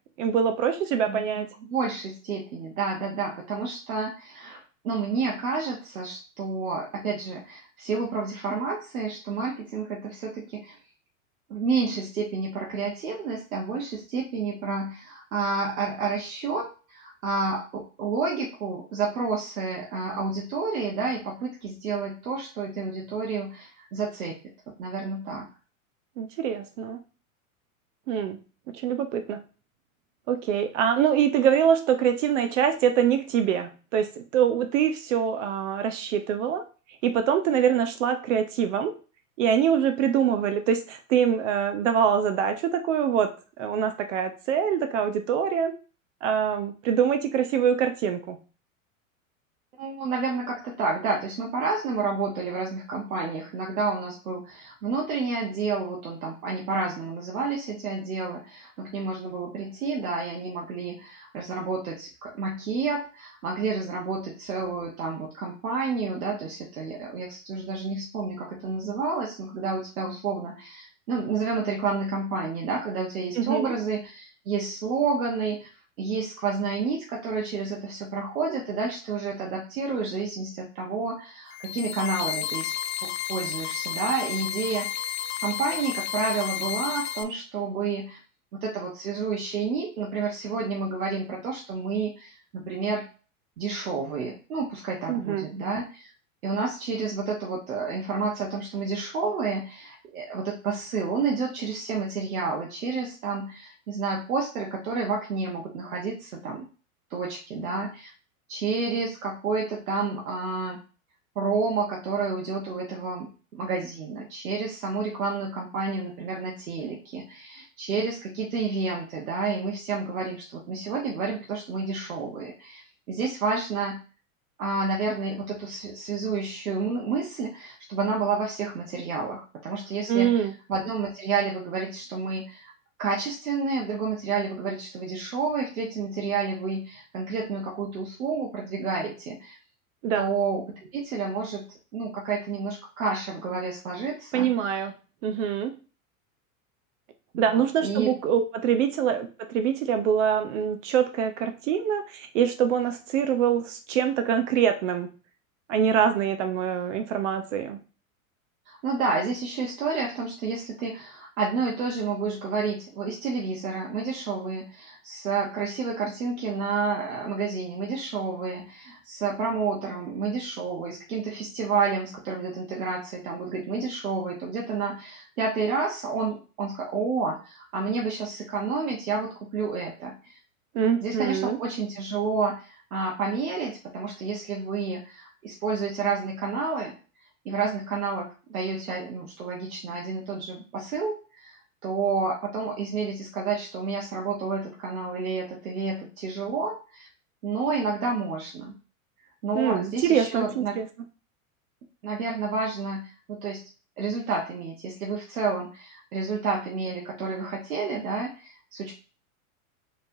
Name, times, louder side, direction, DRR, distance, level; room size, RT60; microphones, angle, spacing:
voice 1, 0.2-1.5 26.2-27.0 28.1-28.4 28.8-29.4 30.3-36.6 37.0-38.9 39.4-45.7 46.2-48.4 73.4-73.7 95.1-95.5 130.1-130.5 140.0-140.3 144.3-144.9 145.2-145.7 147.4-155.1 155.7-157.8 180.7-181.6 199.5-200.9, right 8 dB, 60° right, 8 dB, 0.6 m, -24 dB
voice 2, 1.1-10.8 11.5-24.3 24.8-25.5 49.8-75.7 76.0-82.7 83.3-85.1 85.4-88.2 88.5-93.0 93.6-96.1 96.4-106.7 107.1-108.1 108.5-110.8 111.4-122.8 123.1-124.0 124.6-132.7 133.0-139.6 140.1-140.6 140.9-141.6 141.9-144.7 147.3-148.2 158.7-180.4 181.0-186.9 187.4-197.1 197.4-198.7 199.4-200.8 202.0-203.6 204.0-208.9, right 4 dB, 75° right, -1 dB, 1.0 m, -30 dB
sound 1, 81.5-87.2, left 10 dB, 50° left, 0.4 m, -32 dB
4.2 x 3.2 x 2.6 m, 0.35 s
hypercardioid pair, 105°, 43 cm